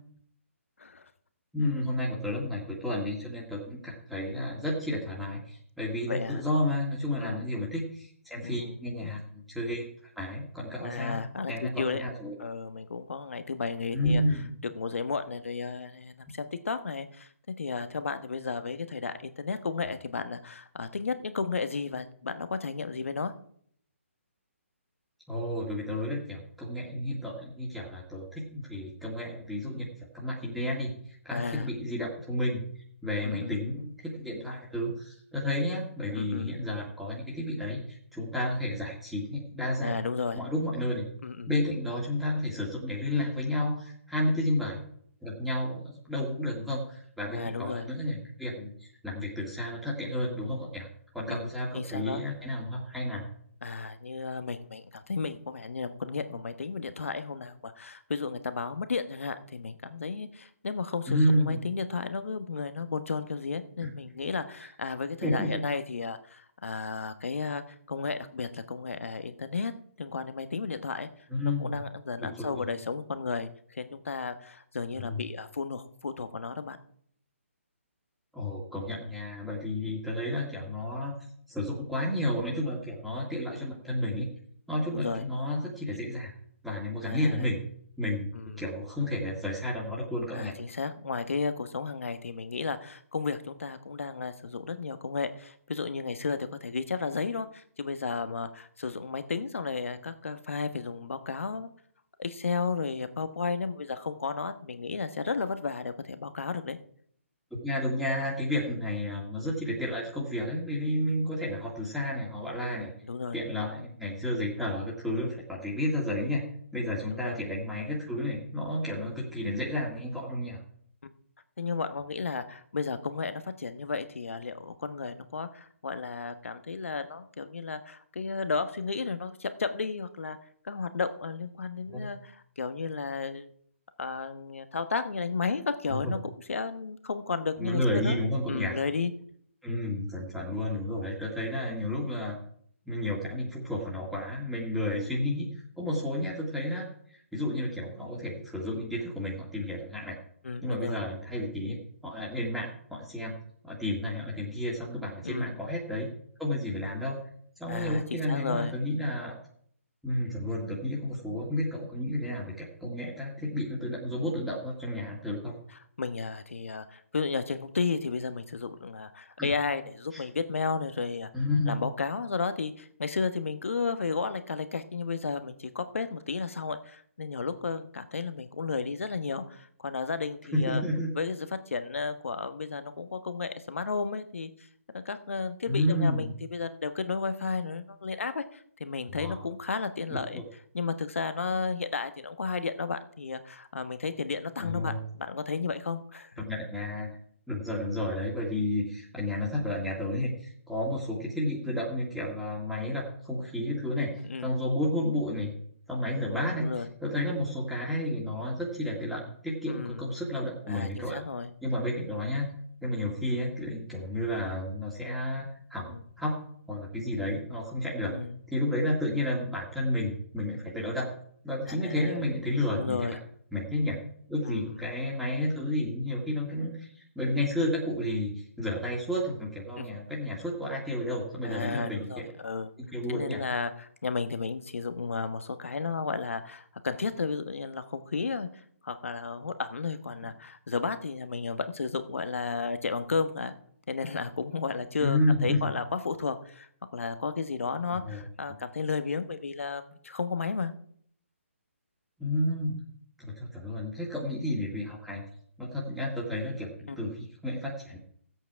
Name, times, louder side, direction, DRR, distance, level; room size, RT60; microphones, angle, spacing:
voice 1, 0.8-1.1 6.1-6.4 7.2-7.4 8.4-8.8 10.8-12.0 12.4-14.2 14.7-17.3 17.6-23.3 31.3-31.7 33.2-33.6 36.1-36.6 39.8-40.4 41.2-41.5 47.3-47.9 51.3-52.2 53.6-67.6 67.9-69.7 70.0-71.1 71.6-76.8 84.9-85.2 87.0-87.4 88.3-88.6 90.3-101.7 102.2-106.8 113.0-113.4 117.1-117.5 118.9-119.2 121.6-130.4 130.6-133.5 134.0-138.2 138.5-139.1 144.9-145.1 150.4-151.0 155.2-155.6 157.7-158.8 166.0-171.3 171.7-180.8 181.1-184.5 184.9-190.4 190.7-196.4 204.2-204.5 206.3-206.9 209.7-210.0 210.7-211.5 215.9-216.0 218.0-218.3 221.7-222.1 222.7-223.2 224.4-224.8 229.8-230.0 231.4-232.7 233.1-238.5 238.8-243.5 243.9-250.7 256.9-257.0, left 4 dB, 70° left, 10 dB, 1.3 m, -33 dB
voice 2, 1.5-9.2 9.5-11.2 11.5-12.4 13.9-14.5 25.3-30.9 31.2-32.6 33.0-40.0 40.4-41.1 41.5-44.8 45.2-50.9 51.1-53.3 61.1-61.6 63.8-63.9 65.2-65.6 71.3-71.8 72.2-72.6 75.0-75.2 78.3-81.2 81.5-84.3 84.7-86.3 86.6-87.6 88.0-90.5 107.5-112.9 113.3-116.4 116.7-120.6 131.9-132.1 135.9-136.1 137.6-138.8 139.6-142.4 142.9-145.5 145.8-146.9 147.3-150.2 150.6-153.3 153.6-156.1 156.4-157.2 157.6-159.3 160.0-165.5 169.4-169.5 170.1-170.2 171.3-171.8 180.5-181.1 185.7-186.3 189.1-189.4 190.1-190.4 194.6-195.0 196.4-197.1 197.5-205.5 205.9-206.7 207.0-211.2 211.6-212.5 212.8-218.1 218.5-221.1 221.4-223.1 223.5-224.0 224.3-232.3 232.8-233.4 245.0-245.7 247.9-248.2 252.2-252.8 253.2-255.2 255.6-257.1 257.4-258.0, left 1 dB, ahead, -4 dB, 2.0 m, -31 dB
16.0 x 8.1 x 4.7 m, 0.63 s
figure-of-eight pair, 140°, 8 cm